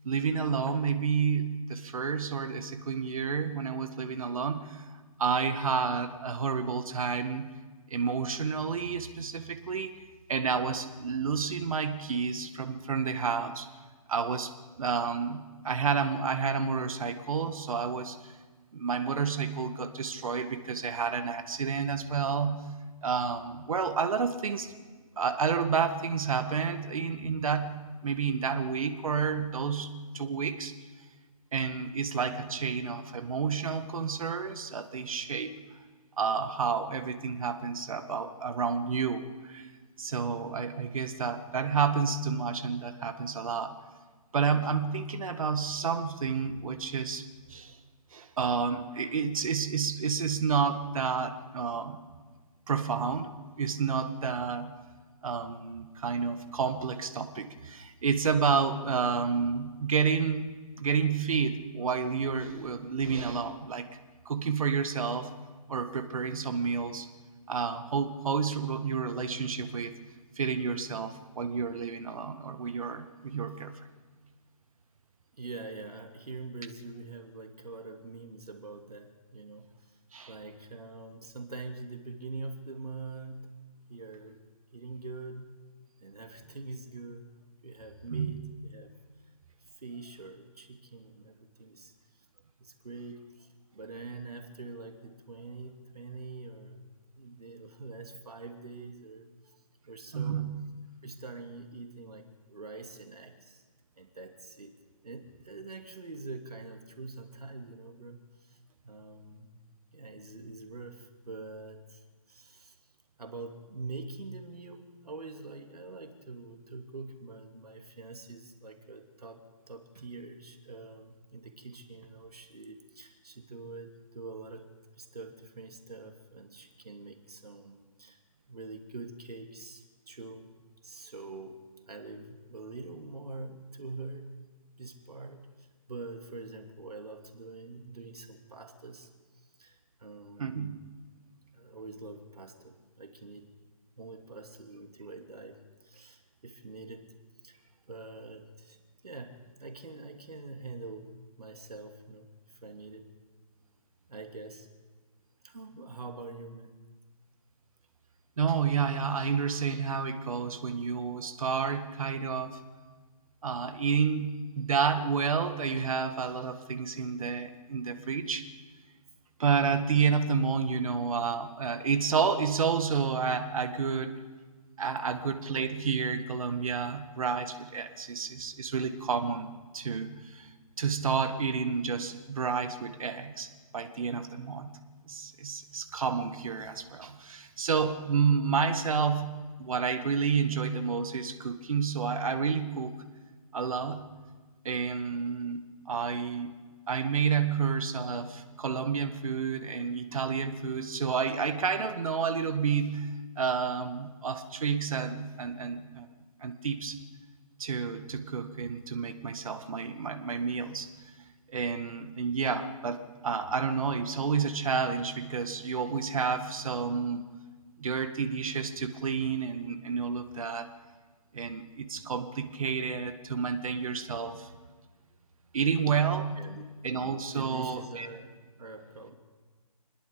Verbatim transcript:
living alone, maybe the first or the second year when I was living alone, I had a horrible time emotionally, specifically, and I was losing my keys from from the house. I was um, I had a I had a motorcycle, so I was my motorcycle got destroyed because I had an accident as well. Um, well, a lot of things, a, a lot of bad things happened in in that maybe in that week or those two weeks, and it's like a chain of emotional concerns that they shape uh, how everything happens about around you. So I, I guess that that happens too much and that happens a lot. But I'm, I'm thinking about something which is um, it- it's, it's, it's, it's, it's not that uh, profound. It's not that um, kind of complex topic. It's about um, getting getting fit while you're uh, living alone, like cooking for yourself or preparing some meals. Uh, how, how is your your relationship with feeding yourself while you're living alone or with your with your girlfriend? Yeah, yeah. Here in Brazil, we have like a lot of memes about that. You know, like um, sometimes in the beginning of the month, we are eating good and everything is good. We have meat, we have fish or chicken, and everything is is great. But then after like the twenty twenty or the last five days or or so, we started eating like rice and eggs, and that's it. It, it actually is a kind of true sometimes, you know, bro. Um, yeah, it's, it's rough, but about making the meal, I always like I like to to cook. My my fiance is like a top top tier sh- um, in the kitchen. You know, she she do it do a lot of stuff, different stuff, and she can make some really good cakes too. So I leave a little more to her this part. But for example, I love to doing doing some pastas. Um, Mhm. I always love pasta. I can eat only pastas until I die, if needed. But yeah, I can I can handle myself, you know, if I need it. I guess. How, how about you, man? No, yeah, yeah, I understand how it goes when you start kind of uh, eating that well that you have a lot of things in the in the fridge. But at the end of the month, you know, uh, uh, it's all it's also a, a good a, a good plate here in Colombia. Rice with eggs is is, is really common to to start eating just rice with eggs by the end of the month. It's, it's, it's common here as well. So m- myself, what I really enjoy the most is cooking. So I, I really cook a lot, and I I made a course of Colombian food and Italian food. So I, I kind of know a little bit um, of tricks and and, and, and tips to to cook and to make myself my my, my meals, and, and yeah, but uh, I don't know, it's always a challenge because you always have some dirty dishes to clean and, and all of that, and it's complicated to maintain yourself eating well, Yeah, and the, the also dishes are are a problem.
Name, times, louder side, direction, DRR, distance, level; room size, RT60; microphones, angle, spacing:
voice 1, 0.0-4.8 5.2-7.5 7.9-9.9 10.3-13.7 14.1-14.5 14.8-18.2 18.7-22.7 23.0-24.7 25.2-30.7 31.5-35.5 36.2-39.7 40.0-43.8 44.3-47.8 48.1-52.0 52.7-53.3 53.6-54.7 55.2-60.5 60.8-63.9 64.3-65.3 65.7-67.1 67.5-70.0 70.4-73.7 80.1-80.3 88.1-88.4 100.1-100.6 140.4-140.8 158.4-162.6 163.4-168.5 169.4-174.2 174.8-179.5 179.7-180.5 180.8-184.8 185.1-193.0 193.5-194.1 194.6-196.5 196.9-203.1 203.4-206.2 206.4-207.0 207.6-210.9 211.5-217.2 217.8-220.7 221.3-224.5 225.5-226.3 226.8-228.1, right 6 dB, 65° right, 9 dB, 1.9 m, -30 dB
voice 2, 75.3-80.0 80.3-83.5 83.9-84.4 84.7-85.5 86.0-87.3 87.6-89.0 89.6-92.3 92.6-96.8 97.1-99.5 99.9-100.5 101.0-103.6 104.0-104.8 105.0-109.6 109.9-112.9 113.2-128.2 128.5-130.5 130.8-134.3 134.8-140.6 141.5-143.5 144.0-147.1 147.4-147.6 147.9-148.8 149.0-153.1 154.1-154.7 155.4-156.8 226.3-226.8 227.3-228.3 228.6-229.1, right 3 dB, 80° right, 5 dB, 2.5 m, -44 dB
26.5 x 20.5 x 5.2 m, 1.4 s
figure-of-eight pair, 145°, 19 cm